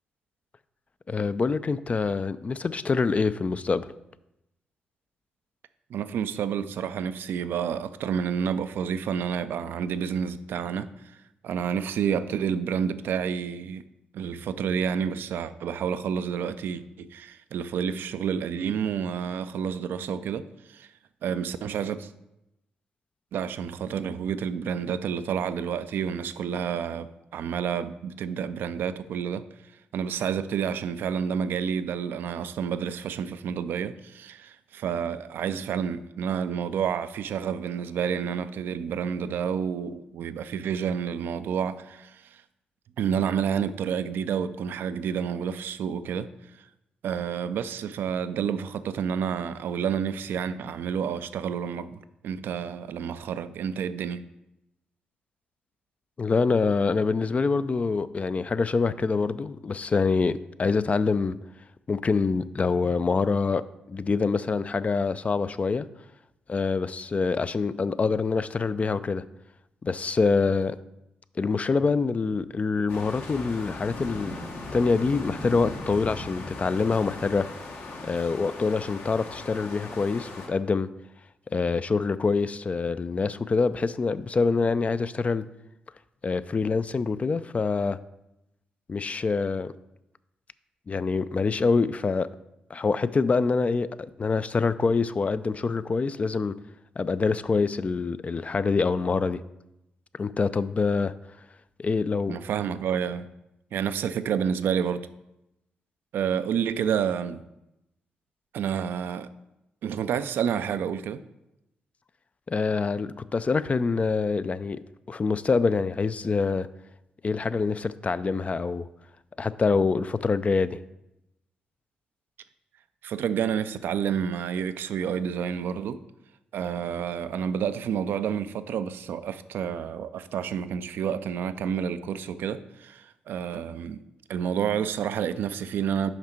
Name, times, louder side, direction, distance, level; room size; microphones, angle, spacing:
voice 1, 1.1-3.9 56.2-61.4 61.9-63.6 63.9-65.9 66.5-69.2 69.8-70.8 71.4-74.3 74.7-77.5 78.0-80.9 81.5-85.4 86.2-88.0 88.9-89.7 90.9-92.3 92.7-93.9 94.2-96.5 97.0-99.4 100.1-101.1 101.8-102.4 112.5-114.8 115.1-116.7 117.2-118.9 119.4-120.8, left 4 dB, 40° left, 0.4 m, -25 dB
voice 2, 5.9-10.9 11.4-13.8 14.1-20.9 21.2-22.1 23.3-29.4 29.9-42.4 43.0-46.3 47.0-52.0 52.2-54.2 102.3-103.3 103.7-105.0 106.1-107.4 108.5-109.3 109.8-111.2 123.0-126.0 126.5-134.0 134.3-136.1, right 7 dB, 70° right, 0.3 m, -29 dB
sound 1, 72.9-80.5, left 2 dB, 65° left, 1.2 m, -38 dB
5.9 x 5.0 x 4.4 m
hypercardioid pair, 45°, 4 cm